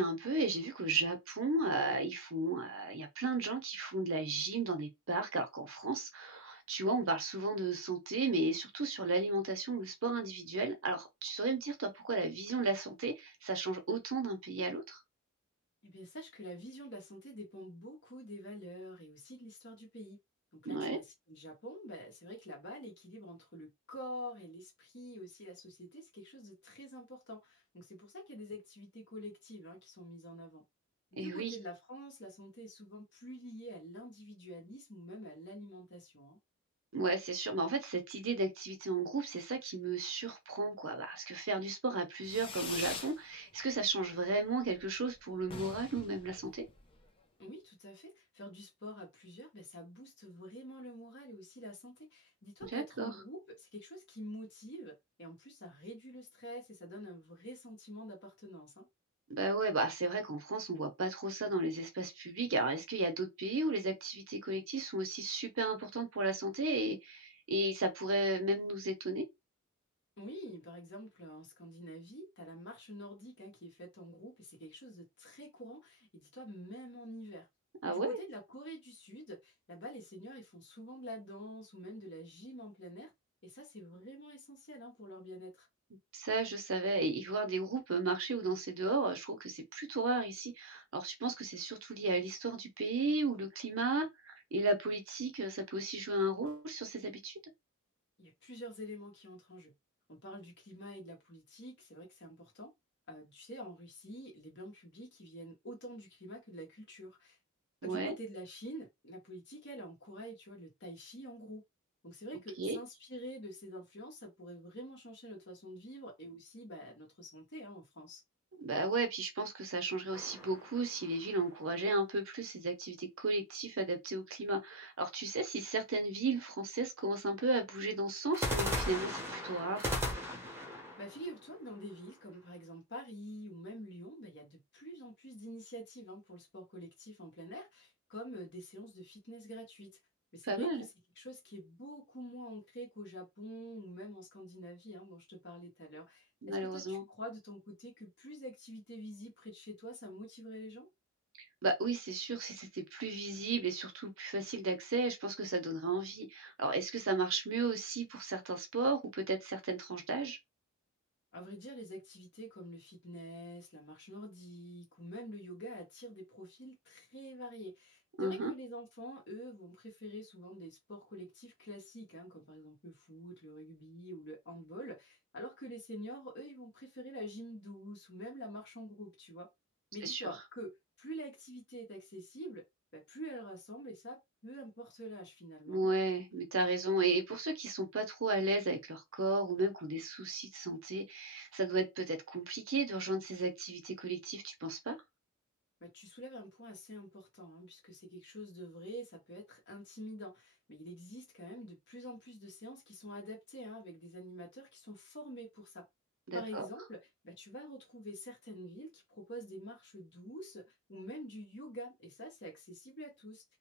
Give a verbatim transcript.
Un peu et j'ai vu qu'au Japon, heu, ils font, heu, il y a plein de gens qui font de la gym dans des parcs, alors qu'en France, tu vois, on parle souvent de santé, mais surtout sur l'alimentation ou le sport individuel. Alors, tu saurais me dire, toi, pourquoi la vision de la santé, ça change autant d'un pays à l'autre? Eh bien, sache que la vision de la santé dépend beaucoup des valeurs et aussi de l'histoire du pays. Donc là, tu m'as Ouais, cité le Japon, ben, c'est vrai que là-bas, l'équilibre entre le corps et l'esprit et aussi la société, c'est quelque chose de très important. Donc c'est pour ça qu'il y a des activités collectives, hein, qui sont mises en avant. Du et côté de oui. la France, la santé est souvent plus liée à l'individualisme ou même à l'alimentation, hein. Ouais, c'est sûr. Bah, en fait, cette idée d'activité en groupe, c'est ça qui me surprend, quoi. Bah, parce que faire du sport à plusieurs, comme au Japon, est-ce que ça change vraiment quelque chose pour le moral ou même la santé? Oui, tout à fait. Faire du sport à plusieurs, ben, ça booste vraiment le moral et aussi la santé. Dis-toi qu'être en D'accord. groupe, c'est quelque chose qui motive et en plus, ça réduit le stress et ça donne un vrai sentiment d'appartenance, hein. Bah, ouais, bah, c'est vrai qu'en France, on voit pas trop ça dans les espaces publics. Alors, est-ce qu'il y a d'autres pays où les activités collectives sont aussi super importantes pour la santé et et ça pourrait même nous étonner? Oui, par exemple, en Scandinavie, tu as la marche nordique, hein, qui est faite en groupe et c'est quelque chose de très courant. Et dis-toi, même en hiver. Ah Du ouais? côté de la Corée du Sud, là-bas, les seniors, ils font souvent de la danse ou même de la gym en plein air. Et ça, c'est vraiment essentiel, hein, pour leur bien-être. Ça, je savais et y voir des groupes, marcher ou danser dehors, je trouve que c'est plutôt rare ici. Alors tu penses que c'est surtout lié à l'histoire du pays ou le climat et la politique, ça peut aussi jouer un rôle sur ces habitudes? Il y a plusieurs éléments qui entrent en jeu. On parle du climat et de la politique, c'est vrai que c'est important. Euh, tu sais, en Russie, les bains publics, ils viennent autant du climat que de la culture. Du Ouais, côté de la Chine, la politique, elle, encourage, tu vois, le tai chi en groupe. Donc c'est vrai que OK. s'inspirer de ces influences, ça pourrait vraiment changer notre façon de vivre et aussi bah, notre santé, hein, en France. Bah, ouais, puis je pense que ça changerait aussi beaucoup si les villes encourageaient un peu plus ces activités collectives adaptées au climat. Alors tu sais si certaines villes françaises commencent un peu à bouger dans ce sens ou finalement c'est plutôt rare? Bah, figure-toi que dans des villes comme par exemple Paris ou même Lyon, bah, il y a de plus en plus d'initiatives, hein, pour le sport collectif en plein air, comme euh, des séances de fitness gratuites. Mais c'est Pas vrai que mal. c'est quelque chose qui est beaucoup moins ancré qu'au Japon ou même en Scandinavie, hein, dont je te parlais tout à l'heure. Est-ce que toi, tu Malheureusement. crois de ton côté que plus d'activités visibles près de chez toi, ça motiverait les gens? Bah, oui, c'est sûr, si c'était plus visible et surtout plus facile d'accès, je pense que ça donnerait envie. Alors, est-ce que ça marche mieux aussi pour certains sports ou peut-être certaines tranches d'âge? À vrai dire, les activités comme le fitness, la marche nordique ou même le yoga attirent des profils très variés. C'est vrai que Mmh. les enfants, eux, vont préférer souvent des sports collectifs classiques, hein, comme par exemple le foot, le rugby ou le handball, alors que les seniors, eux, ils vont préférer la gym douce ou même la marche en groupe, tu vois. Mais C'est dis-toi sûr. que plus l'activité est accessible, bah, plus elle rassemble et ça, peu importe l'âge finalement. Ouais, mais t'as raison et pour ceux qui sont pas trop à l'aise avec leur corps ou même qui ont des soucis de santé, ça doit être peut-être compliqué de rejoindre ces activités collectives, tu penses pas? Bah, tu soulèves un point assez important, hein, puisque c'est quelque chose de vrai, ça peut être intimidant. Mais il existe quand même de plus en plus de séances qui sont adaptées, hein, avec des animateurs qui sont formés pour ça. Par D'accord. exemple, bah, tu vas retrouver certaines villes qui proposent des marches douces ou même du yoga. Et ça, c'est accessible à tous.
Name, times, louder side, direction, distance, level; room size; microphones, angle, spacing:
voice 1, 0.0-15.0 20.6-21.0 31.2-31.5 36.9-46.6 52.6-53.1 59.3-69.2 77.8-78.2 86.1-97.3 107.8-108.1 112.6-112.8 118.6-129.9 140.4-140.8 146.4-147.0 151.6-160.4 168.2-168.5 180.0-180.2 185.7-195.0 206.3-206.7, right 2 dB, 65° right, 0.7 m, -34 dB
voice 2, 15.8-20.2 20.5-30.6 31.1-36.4 47.4-58.9 70.2-77.5 77.9-83.1 83.4-85.7 98.2-99.7 100.1-102.7 103.1-107.4 107.8-111.6 112.0-118.2 131.0-139.9 140.3-140.9 141.2-150.9 161.3-179.5 179.9-180.7 181.0-182.6 182.9-185.9 195.8-205.8 206.3-207.0 207.2-210.6 210.9-213.4, equal, 55° left, 1.3 m, -47 dB
Fireworks, 42.2-43.2 43.5-44.1 44.4-44.5 44.7-44.8 45.1-45.2 45.4-47.1, left 4 dB, 25° left, 0.5 m, -44 dB
sound 1, 120.1-121.6 128.3-132.3, equal, 10° right, 0.8 m, -38 dB
2.8 x 2.1 x 3.0 m
head